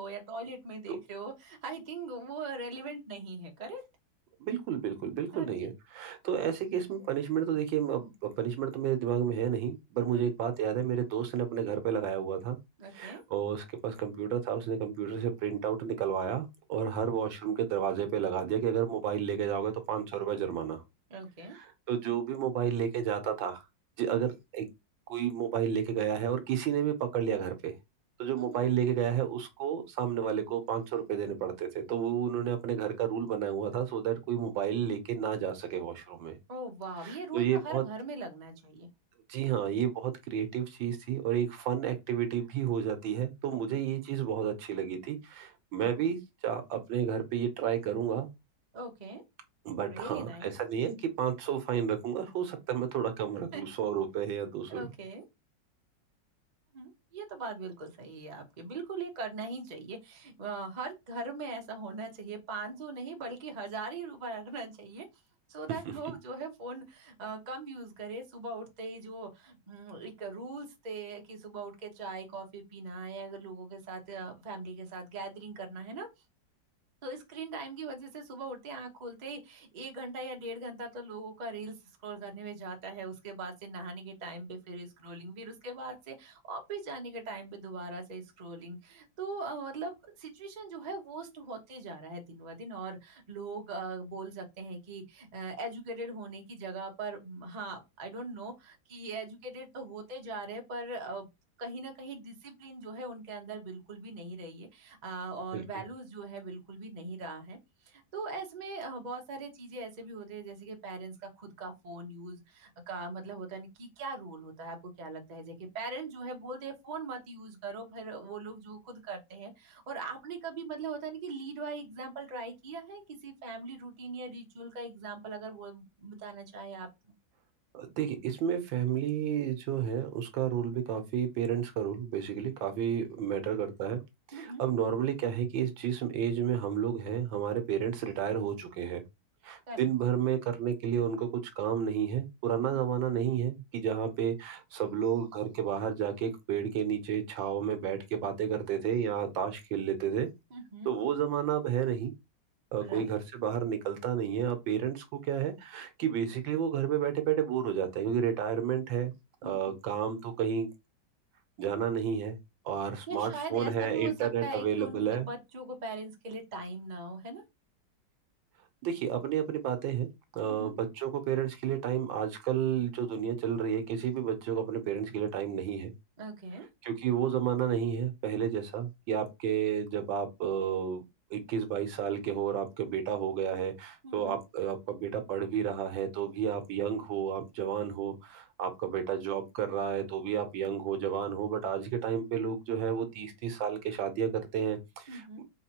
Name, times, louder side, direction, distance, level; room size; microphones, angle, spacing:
voice 1, 0.0-3.8 5.3-5.7 10.1-10.3 12.8-13.2 21.1-21.6 24.0-24.3 28.4-28.6 36.5-38.9 43.7-43.8 48.7-49.2 49.9-50.5 53.5-53.6 54.7-55.3 56.7-65.1 65.5-76.1 77.0-81.8 82.0-101.3 101.6-107.6 107.8-126.9 134.3-134.6 139.7-139.9 150.5-150.9 152.8-153.1 159.4-159.7 163.1-167.4 170.5-170.7 176.2-176.7 184.0-184.4 195.1-195.4, right 3 dB, 35° right, 0.7 m, -41 dB
voice 2, 4.4-12.6 12.9-20.8 21.9-23.6 24.0-24.3 24.5-24.7 25.1-27.7 28.2-36.4 37.0-37.8 39.3-48.3 49.6-54.9 65.9-66.0 105.5-105.6 127.7-134.0 134.3-139.0 139.4-141.3 141.6-150.3 150.8-152.1 152.7-159.1 159.4-160.7 161.6-162.4 162.6-165.3 168.8-170.1 170.3-175.9 176.8-181.0 181.3-195.4, right 9 dB, 80° right, 1.5 m, -31 dB
4.1 x 4.0 x 2.9 m
omnidirectional pair, 2.0 m